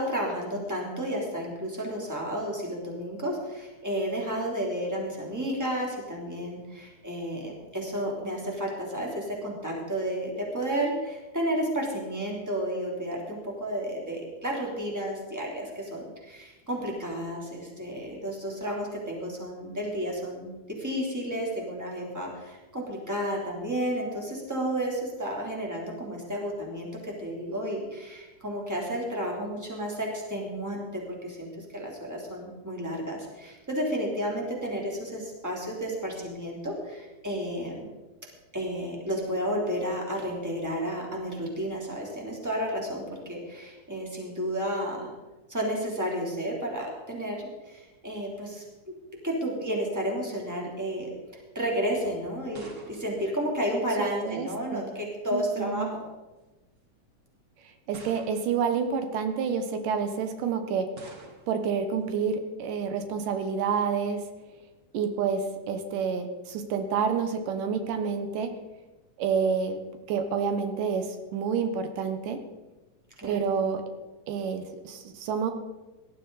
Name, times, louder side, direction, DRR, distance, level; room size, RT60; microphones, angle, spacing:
voice 1, 0.0-37.9 38.5-45.1 45.5-48.6 49.2-51.1 51.5-56.0 73.2-73.5, equal, 5° right, -2 dB, 2.9 m, -32 dB
sound 1, 51.9-54.3 55.3-55.8 56.6-56.7 57.9-58.7 61.0-61.7, right 2 dB, 65° right, 0.7 m, -49 dB
voice 2, 54.2-54.9 55.3-55.9 57.9-60.9 61.5-64.2 64.9-68.5 69.2-69.8 70.1-72.4 73.2-73.8 74.3-75.5, right 6 dB, 85° right, 7 dB, 2.7 m, -28 dB
18.0 x 12.5 x 4.1 m, 1.1 s
omnidirectional pair, 3.7 m